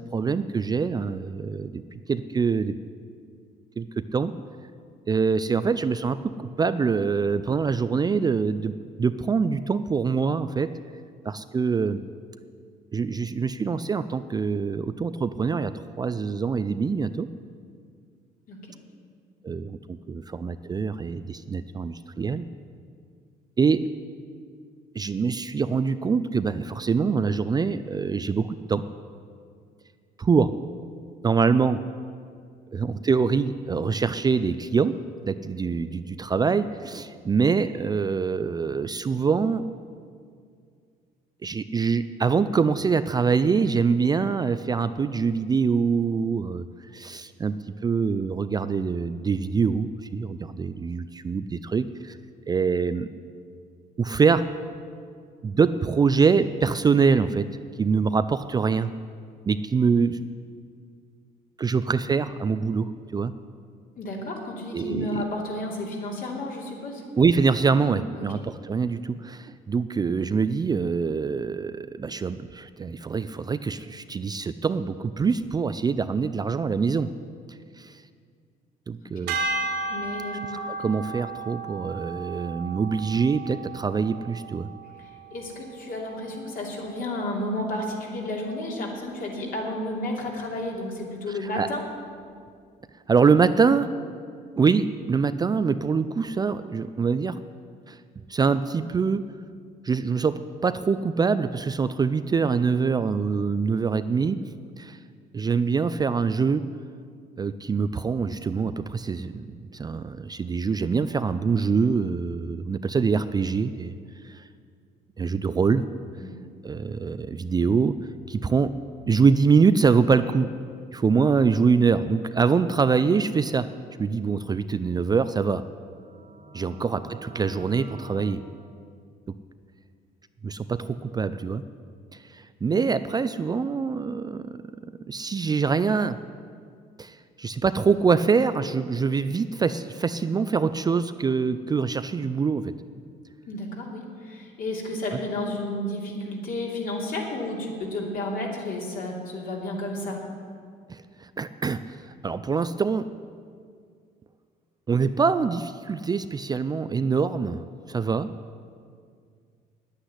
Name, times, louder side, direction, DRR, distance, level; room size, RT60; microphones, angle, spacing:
voice 1, 0.1-1.8 2.1-2.8 3.8-4.3 5.1-6.3 6.6-8.7 9.0-10.7 11.2-12.0 12.9-17.3 19.4-22.4 23.6-23.8 25.0-28.8 30.2-30.5 31.2-31.8 32.7-35.0 35.2-39.6 41.4-46.6 46.9-47.5 47.8-52.2 52.5-53.1 54.0-54.4 55.4-57.5 57.8-58.9 59.5-60.2 61.6-63.3 64.7-65.2 67.2-77.1 77.8-78.0 78.9-79.4 80.7-84.7 91.4-91.7 93.1-93.9 94.6-97.4 97.9-98.0 98.3-99.2 99.8-104.4 104.8-105.0 105.3-106.6 107.4-113.9 114.2-114.4 115.2-115.8 116.6-117.9 118.3-118.7 119.1-120.5 120.9-123.7 124.0-125.6 126.5-128.4 130.4-131.6 132.1-134.6 135.1-136.2 137.0-142.7 150.9-152.0 152.2-153.1 154.9-157.6 157.9-158.3, right 5 dB, 25° right, 12 dB, 0.4 m, -24 dB
voice 2, 64.0-67.0 67.7-67.9 68.2-68.3 79.2-79.3 79.6-80.4 85.0-91.8 116.2-116.3 126.7-126.8 143.5-150.2, left 1 dB, 55° left, -1 dB, 3.0 m, -32 dB
sound 1, 79.3-85.6, right 3 dB, 80° right, 2.7 m, -34 dB
sound 2, 125.8-128.3, right 3 dB, 40° right, 1.7 m, -45 dB
9.8 x 9.0 x 9.8 m, 2.2 s
cardioid pair, 110°, 17 cm